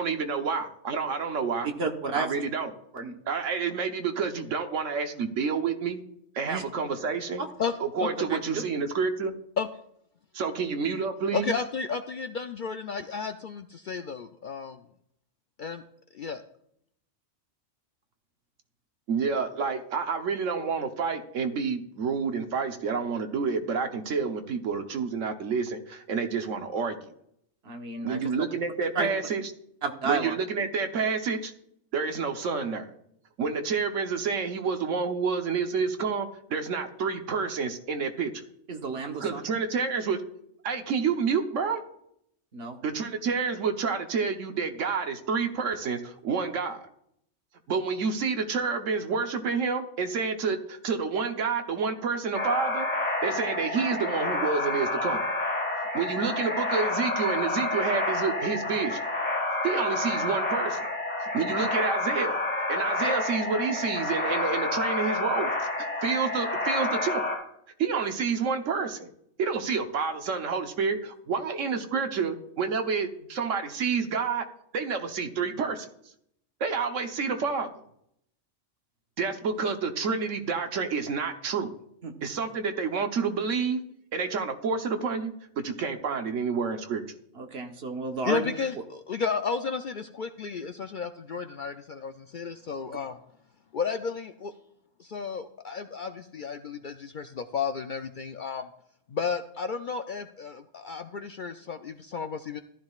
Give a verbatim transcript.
don't even know why. I don't. I don't know why. Because what I, I really don't. I, it may be because you don't want to actually deal with me and have a conversation according to what you see in the scripture. So can you mute up, please? Okay. After after you're done, Jordan, I, I had something to say though. Um, and yeah. Yeah, like I, I really don't want to fight and be rude and feisty. I don't want to do that, but I can tell when people are choosing not to listen and they just want to argue. I mean, when you're looking at that passage, when you're looking at that passage, there is no son there. When the cherubims are saying he was the one who was and is is come, there's not three persons in that picture. Is the lamb the son? Because the Trinitarians would, hey, can you mute, bro? No. The Trinitarians would try to tell you that God is three persons, one God. But when you see the cherubims worshiping him and saying to, to the one God, the one person, the Father, they're saying that he is the one who was and is to come. When you look in the book of Ezekiel and Ezekiel has his, his vision, he only sees one person. When you look at Isaiah, and Isaiah sees what he sees in, in, in the train of his robe, feels the, feels the temple, he only sees one person. He don't see a Father, Son, and the Holy Spirit. Why in the scripture, whenever it, somebody sees God, they never see three persons? They always see the Father. That's because the Trinity doctrine is not true. It's something that they want you to believe, and they trying to force it upon you, but you can't find it anywhere in Scripture. Okay, so well, the yeah, argument... because we got, I was gonna say this quickly, especially after Jordan. I already said I was gonna say this. So, um, what I believe, well, so I, obviously I believe that Jesus Christ is the Father and everything. Um, but I don't know if uh, I'm pretty sure some, even some of us even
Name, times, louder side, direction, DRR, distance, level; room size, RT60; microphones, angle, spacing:
voice 1, 0.0-1.7 2.2-2.7 3.3-6.0 6.3-7.4 7.8-9.3 10.3-11.5 19.1-27.0 28.0-29.4 30.0-31.5 31.9-32.9 33.4-38.3 39.1-40.2 40.6-41.8 42.8-46.9 47.7-52.9 53.2-55.2 55.8-59.0 59.6-60.9 61.3-62.4 62.7-65.5 65.8-67.2 67.8-69.1 69.4-74.5 74.7-75.9 76.6-77.7 79.2-81.7 82.2-83.8 84.1-87.0, right 5 dB, 80° right, 7 dB, 1.3 m, -29 dB
voice 2, 1.8-2.3 2.9-3.1 6.5-6.6 8.2-8.4 27.6-28.3 28.9-29.1 29.8-30.3 38.7-39.4 42.5-42.8 82.0-82.1 87.4-88.4, right 4 dB, 55° right, 4 dB, 1.4 m, -31 dB
voice 3, 7.6-8.1 9.6-9.7 11.3-14.8 15.6-15.8 16.1-16.4 88.2-93.2 93.7-94.5 95.0-98.7 99.1-102.6, left 5 dB, 60° left, 7 dB, 0.5 m, -33 dB
sound 1, 52.3-67.3, left 2 dB, 10° left, 3.4 m, -29 dB
14.5 x 12.5 x 2.4 m, 0.73 s
omnidirectional pair, 1.3 m